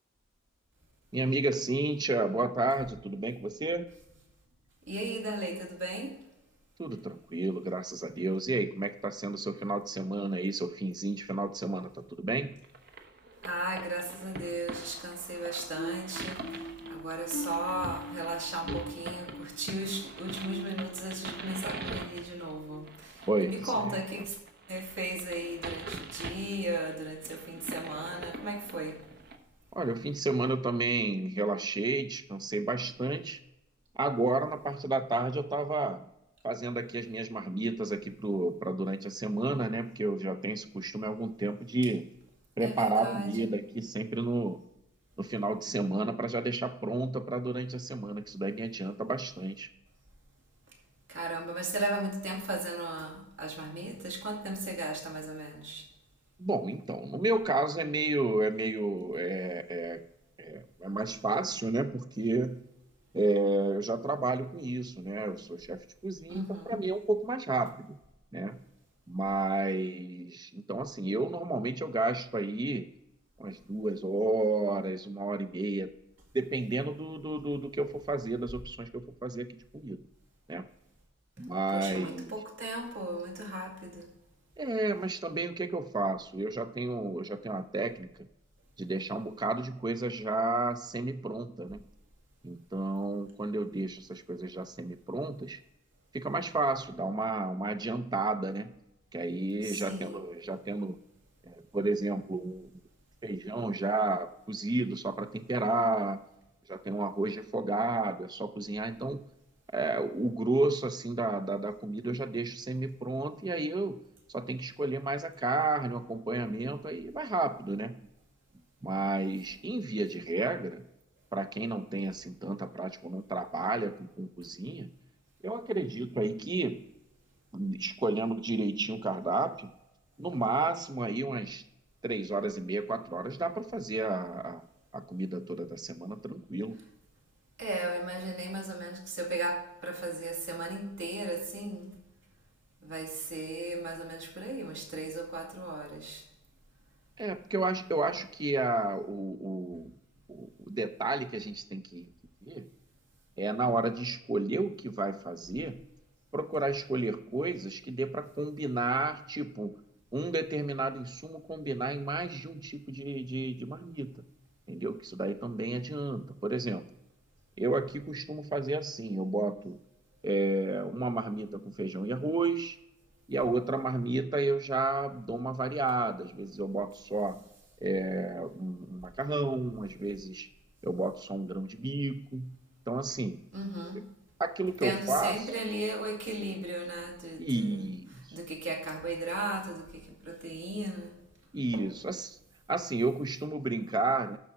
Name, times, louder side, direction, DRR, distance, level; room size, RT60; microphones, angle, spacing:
voice 1, 1.1-3.9 6.8-12.6 23.3-24.0 29.7-33.4 33.9-36.1 36.4-42.1 42.6-44.6 45.2-49.7 56.4-60.1 60.4-62.7 63.1-68.0 68.3-68.6 69.1-72.9 73.4-75.9 76.3-80.0 80.5-80.7 81.4-82.4 84.6-88.3 88.8-91.8 92.4-95.6 96.1-98.8 99.1-101.0 101.5-102.7 103.2-106.2 106.7-109.3 109.7-114.0 114.3-118.1 118.8-120.9 121.3-124.9 125.4-126.9 127.5-129.7 130.2-131.6 132.0-134.6 134.9-136.8 147.2-149.9 150.3-152.1 152.4-152.7 153.4-155.8 156.3-159.8 160.1-164.3 164.7-166.9 167.6-169.8 170.2-172.8 173.3-177.4 177.8-180.5 180.8-183.4 183.8-183.9 184.4-185.7 187.4-188.4 191.5-192.4 192.7-194.4, right 2 dB, 20° right, 11 dB, 0.5 m, -32 dB
voice 2, 4.9-6.2 13.4-24.4 24.7-29.0 42.6-43.5 51.1-55.9 66.3-66.8 81.7-84.1 99.6-100.2 137.6-142.0 142.8-146.2 183.5-184.0 184.8-187.9 188.3-191.2 191.7-191.8, right 2 dB, 65° right, 0 dB, 2.4 m, -36 dB
sound 1, 12.6-29.4, right 3 dB, 50° right, 1.0 m, -44 dB
sound 2, 15.8-21.4 21.8-22.1 22.6-22.8, left 1 dB, 80° left, 1.0 m, -43 dB
12.5 x 4.5 x 6.2 m, 0.88 s
head